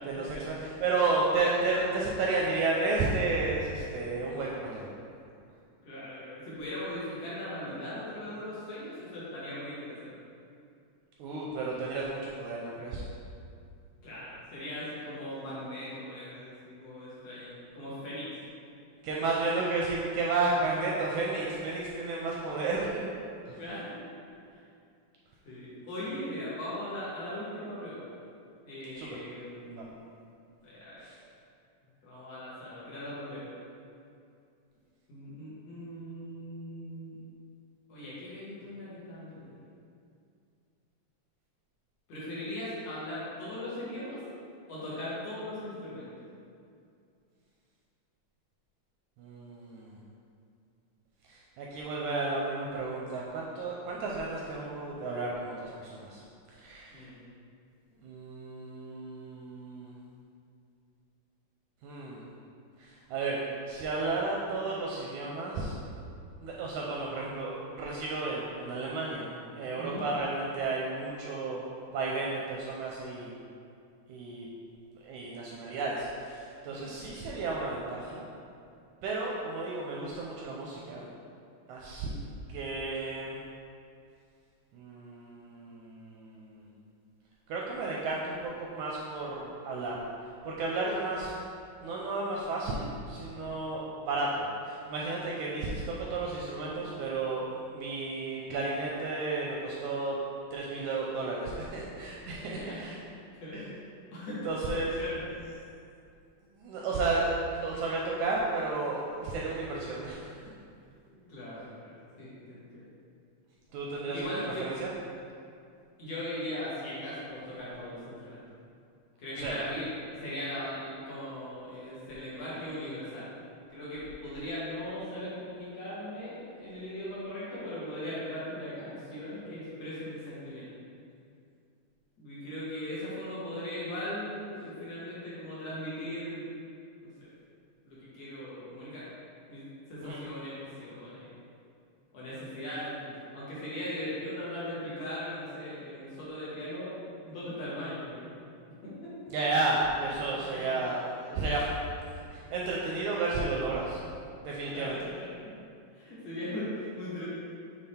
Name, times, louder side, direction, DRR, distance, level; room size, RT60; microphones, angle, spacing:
voice 1, 0.0-4.9 11.2-13.0 19.0-22.9 23.5-23.6 28.9-29.2 29.7-29.8 31.0-31.1 49.2-50.0 51.3-56.2 56.6-57.0 58.0-60.0 61.8-62.2 62.8-63.4 63.7-65.8 66.4-71.6 71.9-73.3 74.1-74.5 75.0-78.3 79.0-81.1 81.7-82.1 82.5-83.4 84.7-86.7 87.5-90.0 90.4-91.3 91.8-97.4 97.7-100.2 100.5-103.0 103.5-103.8 104.4-105.0 106.6-110.3 113.7-114.9 119.4-119.6 140.0-140.2 149.3-151.7 152.3-154.0 154.4-155.0, right 3 dB, 80° right, -3 dB, 1.8 m, -32 dB
voice 2, 5.8-10.1 14.0-18.3 23.6-24.0 24.5-24.6 25.5-28.0 28.6-30.0 30.6-31.0 32.0-33.4 35.1-37.2 37.9-39.5 42.1-44.2 44.7-46.1 56.9-57.2 69.8-70.0 76.7-76.9 96.6-96.8 102.4-102.8 103.4-103.6 104.1-104.4 105.0-105.2 111.1-112.8 114.1-114.7 116.0-118.4 119.2-123.3 123.7-130.7 132.2-136.5 137.2-137.3 137.9-139.0 139.5-139.6 139.9-141.3 142.1-148.2 149.0-149.1 150.5-150.6 154.7-155.5 155.9-157.3, left 1 dB, 60° left, -9 dB, 2.0 m, -39 dB
6.9 x 3.4 x 4.3 m, 2.4 s
omnidirectional pair, 3.8 m